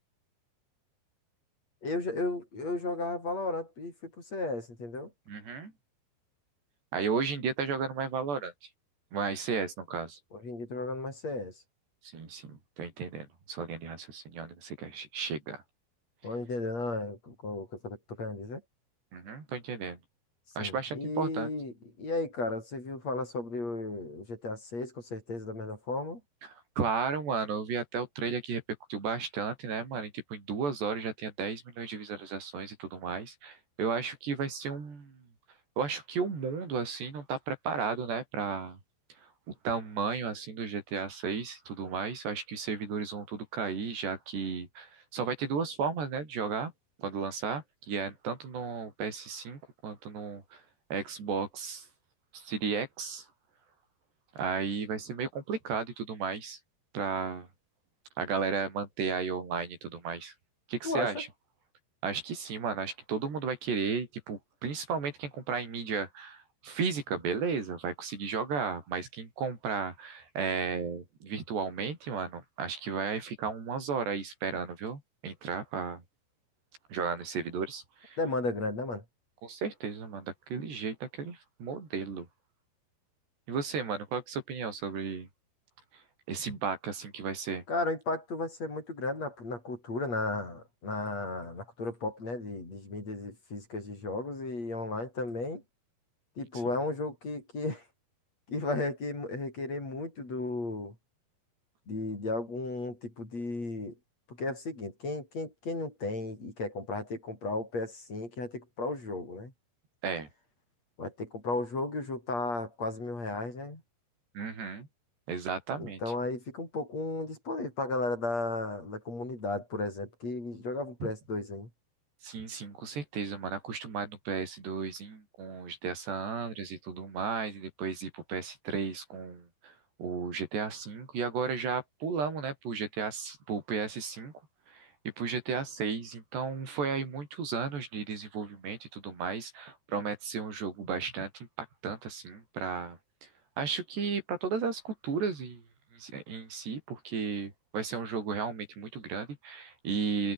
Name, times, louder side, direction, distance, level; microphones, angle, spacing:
voice 1, 1.8-5.1 10.3-11.6 16.2-18.6 20.6-26.2 60.8-61.2 78.2-79.0 87.7-95.6 96.4-97.8 98.5-101.0 101.9-104.0 104.3-109.5 111.0-113.8 115.8-121.7, left 2 dB, 40° left, 9.0 m, -34 dB
voice 2, 5.3-5.7 6.9-8.5 9.1-10.2 12.0-15.6 19.1-20.0 20.6-21.5 26.8-28.6 28.9-35.2 35.8-38.8 39.5-46.7 47.0-50.6 50.9-51.9 52.3-53.3 54.4-56.6 56.9-57.5 58.2-60.3 60.7-61.3 62.0-76.0 76.9-78.2 79.4-82.3 83.5-85.3 85.9-86.0 86.3-87.6 110.0-110.3 114.3-114.9 115.3-116.0 121.0-121.1 122.2-129.7 130.0-134.3 134.7-134.9 135.2-143.0 143.6-145.6 145.9-150.3, right 5 dB, 80° right, 8.0 m, -34 dB
omnidirectional pair, 4.8 m